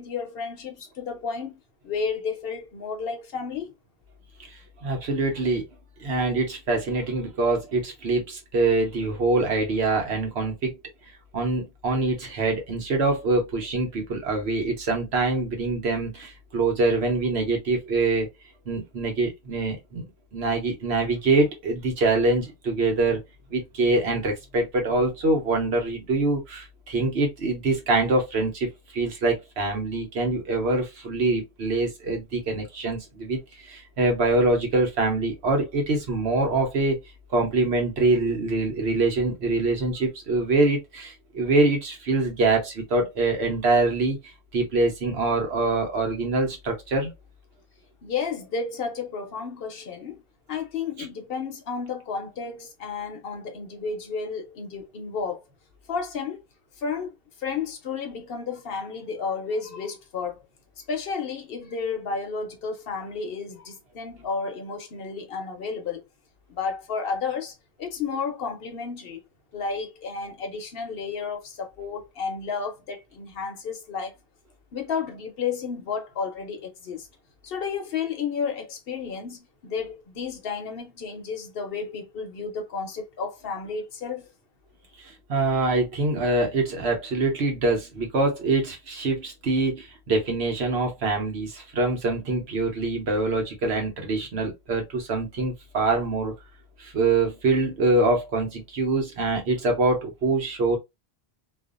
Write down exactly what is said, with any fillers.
your friendships to the point where they felt more like family? Absolutely. And it's fascinating because it flips uh, the whole idea and conflict on on its head. Instead of uh, pushing people away, it sometimes bring them closer. When we negative uh, n- neg- na- nag- navigate the challenge together with care and respect. But also wonder, do you think it, it this kind of friendship feels like family? Can you ever fully replace uh, the connections with a biological family, or it is more of a complementary re- relation relationships uh, where it where it fills gaps without uh, entirely replacing our uh, original structure? Yes, that's such a profound question. I think it depends on the context and on the individual indi- involved. For some, friend, friends truly become the family they always wished for, especially if their biological family is distant or emotionally unavailable. But for others, it's more complementary, like an additional layer of support and love that enhances life without replacing what already exists. So, do you feel in your experience that this dynamic changes the way people view the concept of family itself? Uh, I think uh, it's absolutely does because it shifts the definition of families from something purely biological and traditional uh, to something far more f- uh, filled uh, of consequences. And it's about who shows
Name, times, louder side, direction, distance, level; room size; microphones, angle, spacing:
voice 1, 0.0-3.7 48.0-50.2 50.5-55.4 55.9-56.4 56.8-60.4 60.9-66.0 66.5-69.2 69.5-74.2 74.7-77.1 77.4-84.3, left 5 dB, 65° left, 0.9 m, -32 dB
voice 2, 4.8-5.7 6.0-10.8 11.3-18.3 18.7-20.1 20.3-23.2 23.5-37.0 37.3-44.2 44.5-47.1 85.0-96.3 96.8-100.8, right 3 dB, 85° right, 1.2 m, -24 dB
2.6 x 2.4 x 2.4 m
omnidirectional pair, 1.0 m